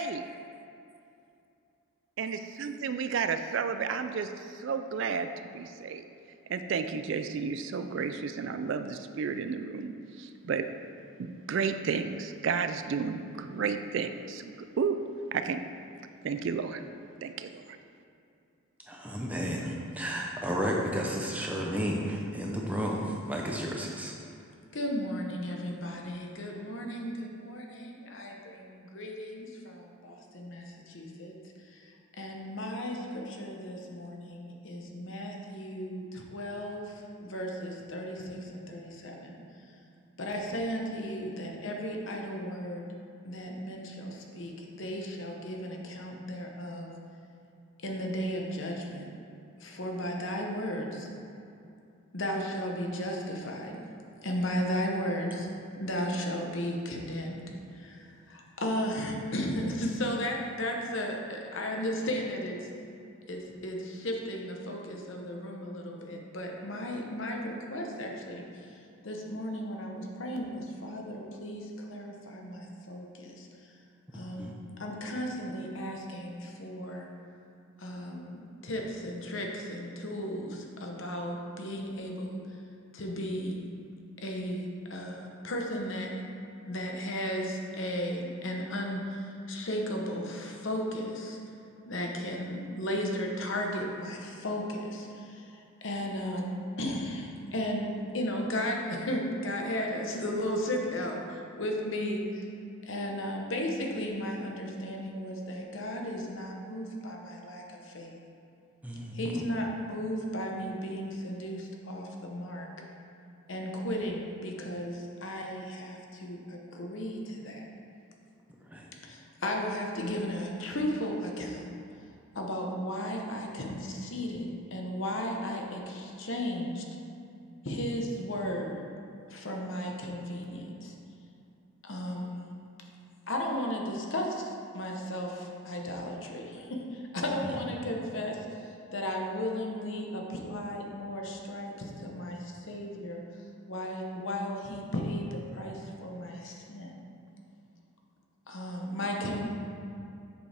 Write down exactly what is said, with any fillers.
And it's something we got to celebrate. I'm just so glad to be saved. And thank you, J C. You're so gracious, and I love the spirit in the room. But great things. God is doing great things. Ooh, I can. Thank you, Lord. Thank you, Lord. Amen. All right, we got Sister Charlene in the room. Mike is yours, sis. Good morning, everybody. Good morning, good morning. I bring greetings from Boston, Massachusetts. And my scripture this morning is Matthew twelve, verses thirty-six and thirty-seven. But I say unto you that every idle word that men shall speak, they shall give an account thereof in the day of judgment. For by thy words thou shalt be justified, and by thy words thou shalt be condemned. Uh, so that that's a. I understand that it's it's it's shifting the focus of the room a little bit, but my my request actually this morning when I was praying was, Father, please clarify my focus. Um, I'm constantly asking for um, tips and tricks and tools about being able to be a uh, person that that has a an unshakable focus, that can laser target my focus. And um, and you know, God God had us a little sit down with me, and uh, basically my understanding was that God is not moved by my lack of faith. He's not moved by me being seduced off the mark and quitting because I have to agree to that. I will have to give a truthful account about why I conceded and why I exchanged His word for my convenience. Um, I don't want to discuss my self-idolatry. I don't want to confess that I willingly applied more stripes to my Savior while, while He paid the price for my sin. Um, my con-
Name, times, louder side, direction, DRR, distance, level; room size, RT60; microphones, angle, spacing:
voice 1, 2.2-6.0 6.5-9.9 10.2-10.7 11.2-15.0 15.3-15.6 16.2-16.8 17.2-17.8, right 5 dB, 60° right, 9 dB, 0.3 m, -32 dB
voice 2, 18.9-24.1 74.1-74.6 108.8-109.5 118.7-118.9 137.4-137.6, equal, 5° right, -1 dB, 0.6 m, -33 dB
voice 3, 24.7-31.4 31.6-39.4 40.2-42.9 43.2-46.9 47.8-49.1 49.6-51.1 52.1-53.8 54.2-55.5 55.8-57.4 57.7-62.7 63.3-68.8 69.0-73.7 74.1-77.1 77.8-82.4 82.9-83.6 84.2-86.1 86.7-91.4 91.9-102.5 102.8-108.1 109.1-112.7 113.5-117.7 119.0-121.7 122.3-126.9 127.6-128.8 129.3-130.9 131.8-132.4 133.3-143.2 143.7-146.9 148.5-149.5, equal, 60° left, 1 dB, 1.0 m, -35 dB
7.9 x 6.5 x 3.4 m, 2.6 s
head